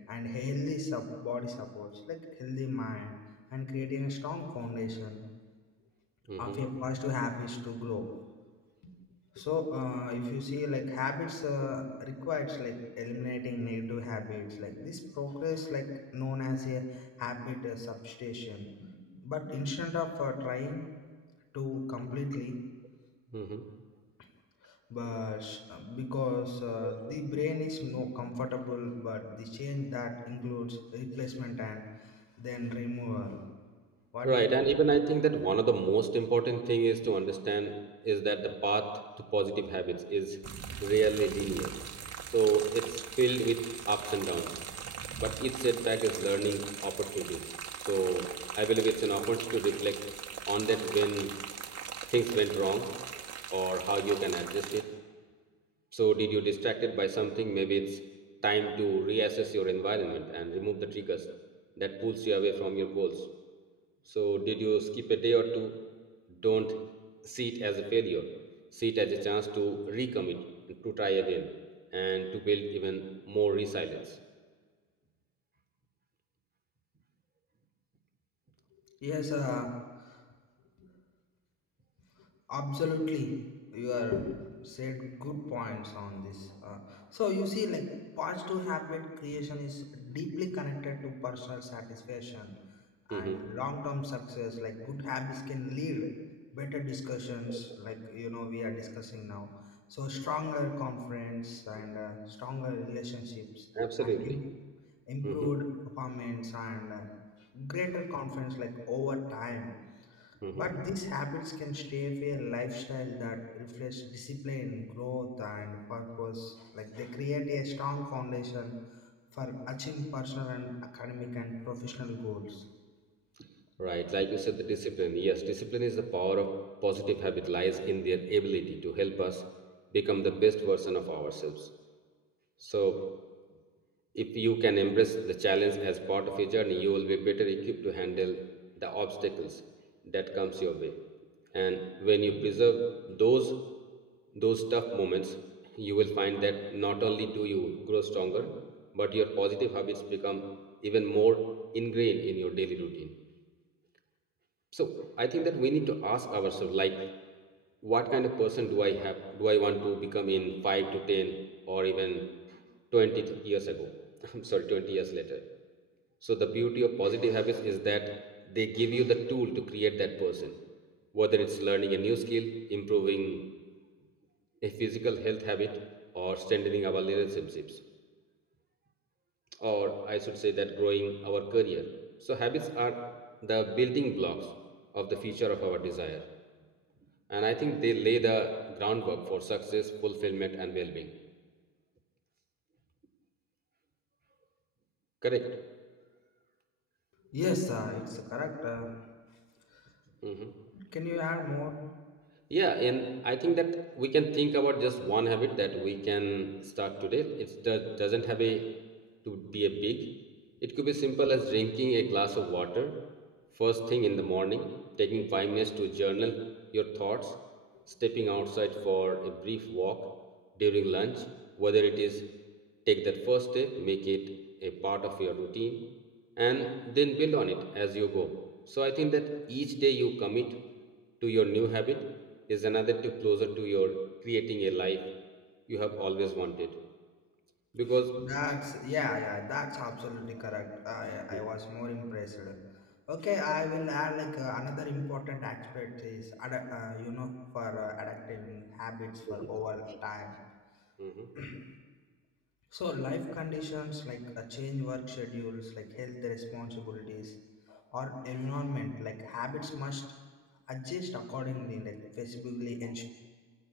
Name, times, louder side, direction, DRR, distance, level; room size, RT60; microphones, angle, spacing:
voice 1, 0.1-3.2 3.5-5.3 6.4-8.1 9.3-20.8 21.5-22.7 24.6-33.4 34.1-34.6 79.0-79.7 80.0-80.2 80.8-80.9 82.5-83.4 83.7-87.8 88.2-92.5 93.1-96.1 96.5-99.5 99.9-103.7 104.0-104.4 105.1-105.7 106.0-107.1 107.5-109.7 110.2-118.7 119.3-122.6 123.8-124.0 197.2-198.9 199.7-199.8 200.7-201.8 217.7-217.8 238.2-242.6 243.1-250.3 251.3-251.6 252.7-257.3 257.7-260.0 260.7-263.0, left 4 dB, 55° left, 8 dB, 4.8 m, -36 dB
voice 2, 6.3-6.6 23.3-23.6 26.8-27.0 34.2-37.8 38.0-38.9 39.2-40.4 40.8-41.7 42.3-44.6 45.2-47.5 47.8-48.3 48.6-50.1 50.5-51.3 52.1-52.9 53.5-54.8 55.9-58.0 58.4-61.3 61.8-63.3 64.1-65.8 66.3-66.7 67.2-68.3 68.7-70.4 70.8-71.5 71.9-74.2 93.1-93.4 97.5-97.8 103.8-104.4 105.2-105.5 110.4-110.7 123.8-126.5 126.8-129.4 129.9-131.7 132.6-133.0 134.1-138.4 138.8-139.6 140.0-141.0 141.5-143.6 144.3-145.4 145.7-148.6 148.9-150.4 150.8-151.5 151.7-153.1 154.7-157.0 157.8-161.4 161.7-162.6 162.9-163.9 164.2-165.4 166.2-168.2 168.5-170.6 171.1-173.4 174.6-175.8 176.1-177.8 179.6-181.9 182.2-183.0 183.4-184.5 184.9-186.2 187.3-191.1 195.2-195.5 200.2-200.5 202.5-208.6 209.3-210.1 210.6-213.0 213.6-214.7 215.0-216.4 216.7-217.3 218.0-220.0 220.6-221.3 221.6-222.2 222.9-224.2 224.6-225.8 226.4-228.4 228.7-230.5 231.2-232.1 232.5-234.0 234.2-235.0 235.7-236.8 237.7-238.2 241.3-241.4 249.3-249.5 251.0-251.3, right 5 dB, 25° right, 8 dB, 3.4 m, -30 dB
sound 1, 40.4-54.8, right 7 dB, 40° right, 2.3 m, -41 dB
29.0 x 17.0 x 8.7 m, 1.5 s
hypercardioid pair, 70°, 38 cm